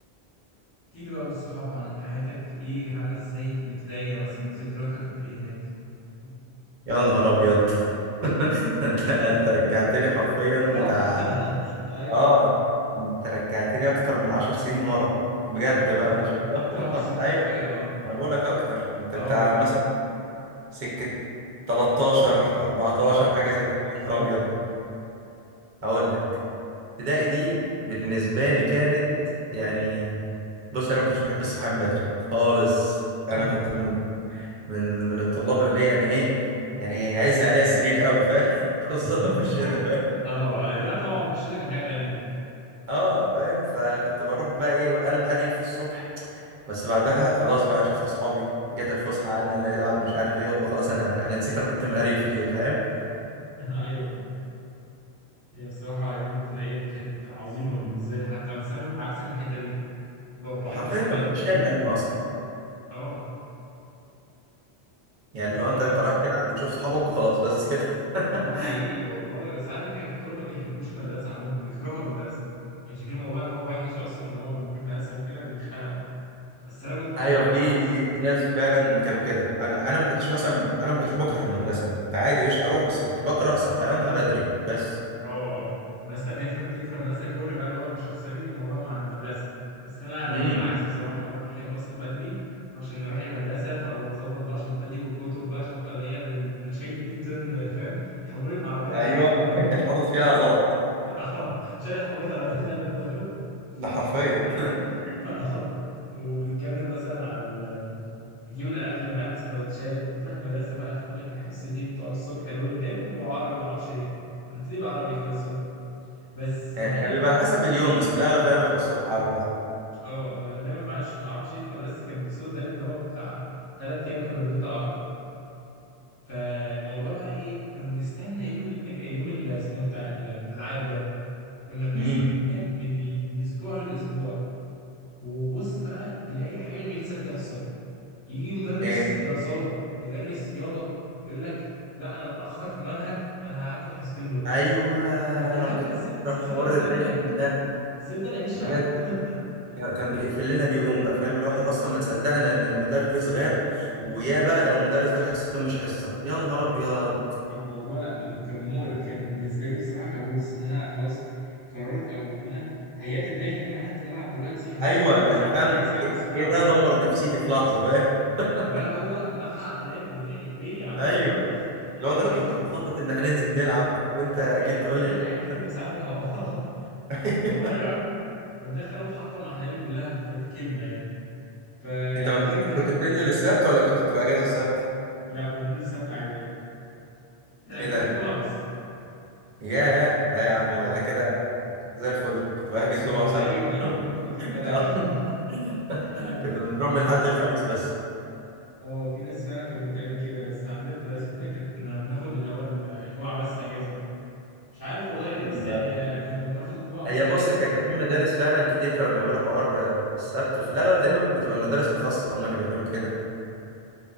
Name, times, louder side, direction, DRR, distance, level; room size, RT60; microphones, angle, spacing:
voice 1, 0.9-5.6 6.2-6.4 10.7-12.3 15.6-18.0 19.1-19.5 23.0-23.4 23.8-24.3 33.3-33.7 39.0-39.8 40.2-42.2 53.6-54.3 55.5-59.7 60.4-61.4 62.9-63.3 65.5-66.0 68.3-72.4 72.9-76.0 76.6-77.7 85.2-85.7 86.0-89.4 89.8-92.4 92.7-99.7 100.4-100.5 101.0-103.3 104.1-104.6 105.1-107.9 108.5-114.1 114.5-115.6 116.3-117.1 120.0-123.4 123.8-125.0 126.3-131.0 131.7-134.3 135.2-137.6 138.3-139.7 140.0-140.8 141.2-141.5 142.0-144.5 145.3-147.2 148.0-149.4 149.6-149.9 157.5-162.6 162.9-166.6 168.6-171.4 171.8-172.4 172.8-173.0 174.6-176.9 177.4-178.0 178.6-181.0 181.8-183.2 185.3-186.5 187.7-188.5 190.7-191.0 193.0-193.9 194.4-195.1 195.9-196.5 196.8-197.1 198.8-204.0 204.7-207.7, equal, 25° left, -14 dB, 0.8 m, -32 dB
voice 2, 6.9-7.8 8.2-11.2 12.1-12.5 12.9-15.1 15.5-16.6 16.9-17.4 18.0-19.7 20.7-21.1 21.7-24.4 25.8-26.2 27.0-29.0 29.5-30.1 30.7-33.0 33.3-33.9 34.3-36.4 36.8-39.3 39.6-40.0 42.9-46.0 46.7-48.4 48.7-52.8 60.6-61.2 61.4-62.1 65.3-67.9 68.1-68.8 77.2-85.0 90.3-90.6 98.9-100.6 103.8-104.7 105.0-105.2 116.8-119.5 131.9-132.2 138.8-139.1 144.4-145.7 146.2-147.5 148.5-148.9 149.8-157.2 164.8-168.1 168.4-168.7 171.0-171.4 172.0-172.3 172.9-175.1 177.1-177.5 182.2-182.4 182.7-184.7 187.8-188.1 189.6-191.4 192.0-192.4 192.7-193.4 193.8-193.9 194.4-194.8 195.5-197.9 205.4-205.8 207.0-213.3, equal, 55° right, -7 dB, 0.6 m, -24 dB
2.5 x 2.4 x 2.3 m, 2.7 s
omnidirectional pair, 1.1 m